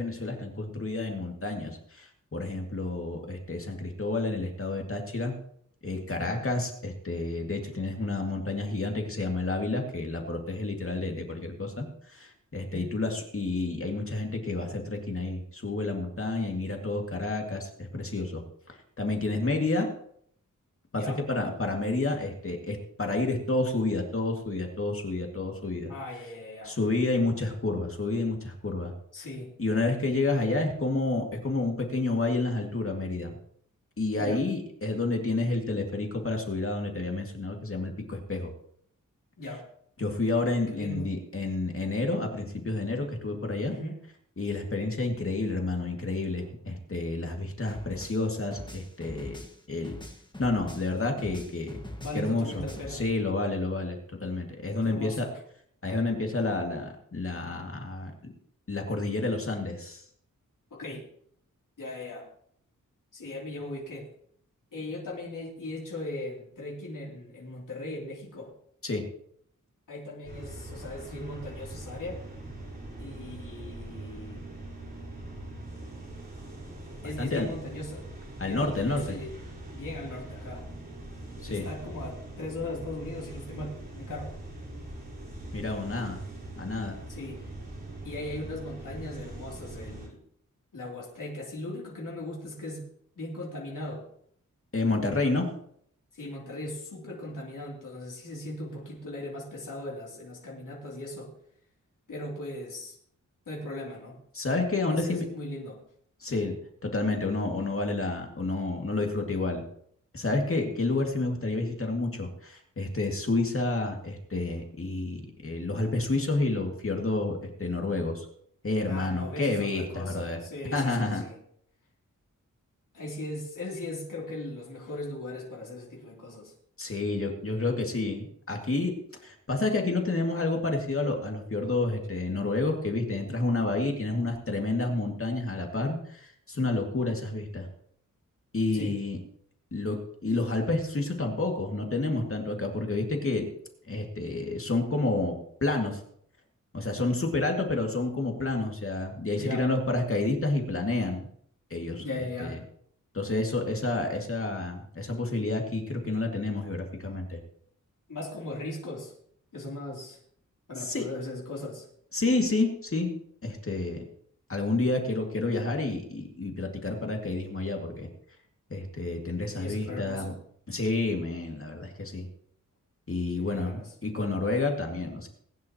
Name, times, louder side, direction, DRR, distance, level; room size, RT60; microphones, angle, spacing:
voice 1, 0.0-5.3 5.8-18.4 18.7-19.9 20.9-25.9 26.6-28.9 29.6-33.4 34.0-38.5 40.0-43.7 44.4-49.4 49.7-50.0 50.4-51.9 52.1-52.6 52.9-55.3 55.8-58.1 58.7-60.0 68.8-69.0 77.0-77.5 78.4-79.2 81.4-81.7 85.5-86.2 86.6-87.0 94.7-95.5 104.3-105.2 106.2-106.6 106.8-109.6 110.1-118.3 118.6-120.4 120.7-121.2 126.8-128.9 129.2-137.7 138.5-139.2 139.7-143.5 143.9-146.0 146.7-151.3 151.7-152.0 152.4-152.6 153.1-157.4 160.8-161.1 162.1-163.1 163.4-164.0 164.5-168.1 168.7-170.3 170.7-172.3 173.1-175.3, left 2 dB, 45° left, 1 dB, 2.3 m, -29 dB
voice 2, 25.9-26.8 29.1-29.5 34.2-34.5 39.4-39.7 40.7-41.1 43.7-44.0 52.0-53.0 54.8-55.3 60.7-61.1 61.8-62.3 63.1-64.1 64.7-68.5 69.9-72.2 73.0-74.5 77.0-78.0 78.4-79.3 79.7-80.7 81.5-84.3 87.1-87.5 88.0-90.2 90.7-92.9 93.2-94.1 96.1-101.3 102.1-103.0 103.5-104.2 104.9-105.8 118.9-121.4 122.9-126.5 138.7-139.0 149.4-149.7 152.0-152.6 158.1-159.1 159.5-160.2 160.7-161.9 169.5-170.4 173.3-173.9, left 1 dB, 75° left, -3 dB, 3.2 m, -38 dB
sound 1, 47.7-50.9 51.2-53.0, left 1 dB, 15° left, 1.8 m, -43 dB
sound 2, 70.2-90.1, right 1 dB, 30° right, 4.1 m, -42 dB
20.5 x 10.5 x 3.0 m, 0.66 s
wide cardioid pair, 100°, 32 cm